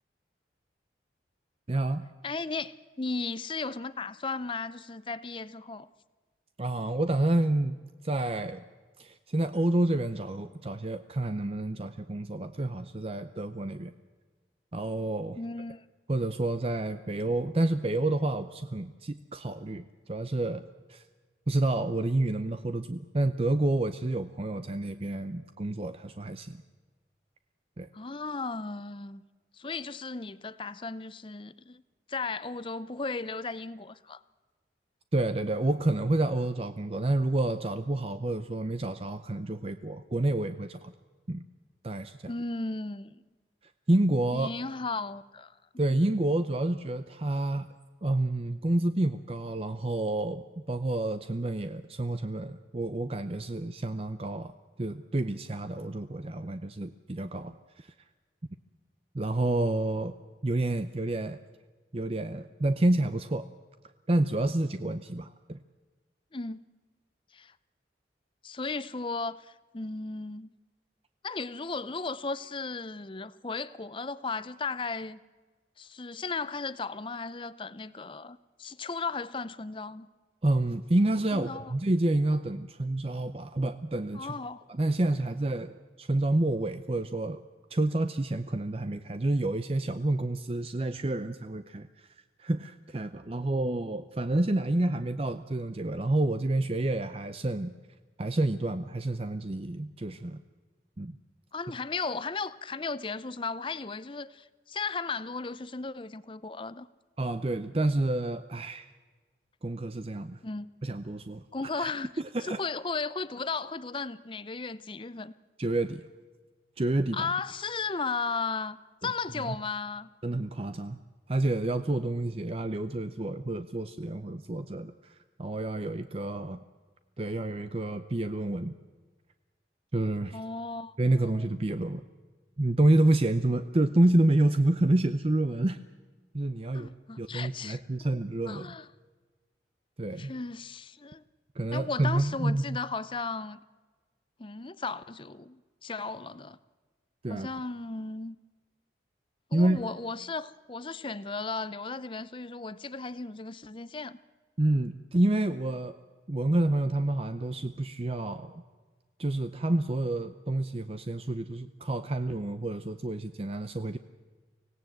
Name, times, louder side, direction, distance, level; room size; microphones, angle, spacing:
voice 1, 1.7-2.0 6.6-7.8 8.0-8.6 9.0-13.9 14.7-15.4 16.1-20.6 20.9-21.0 21.5-26.6 27.8-27.9 35.1-40.9 41.3-41.4 41.8-42.2 43.9-44.5 45.8-47.7 48.0-54.5 54.8-57.9 59.1-60.1 60.4-61.4 61.9-63.5 64.1-65.6 80.4-84.3 84.7-87.4 87.7-92.1 92.4-97.7 98.2-100.4 101.0-101.2 107.2-108.9 109.6-110.4 110.8-111.4 111.7-111.9 112.3-112.6 115.6-116.0 116.8-117.3 120.2-121.0 121.3-126.6 127.2-128.7 129.9-130.4 131.0-132.0 132.6-135.8 136.3-138.7 140.0-140.3 141.6-142.8 147.2-147.5 149.5-149.8 154.6-156.0 156.3-158.6 159.2-164.0, right 2 dB, 35° right, 0.6 m, -29 dB
voice 2, 2.2-5.9 15.4-15.8 27.9-29.2 29.5-31.8 32.1-34.2 42.3-43.2 44.3-45.6 66.3-66.6 67.3-67.5 68.4-70.5 71.2-75.2 75.8-80.1 81.3-81.7 84.1-84.6 101.5-106.9 110.4-110.7 111.5-112.1 112.4-115.3 117.1-120.1 130.3-131.0 136.7-137.8 138.5-138.9 140.2-141.2 141.7-143.6 144.4-146.6 147.3-148.4 149.5-154.2, left 4 dB, 30° left, 0.6 m, -35 dB
25.0 x 17.5 x 7.8 m
head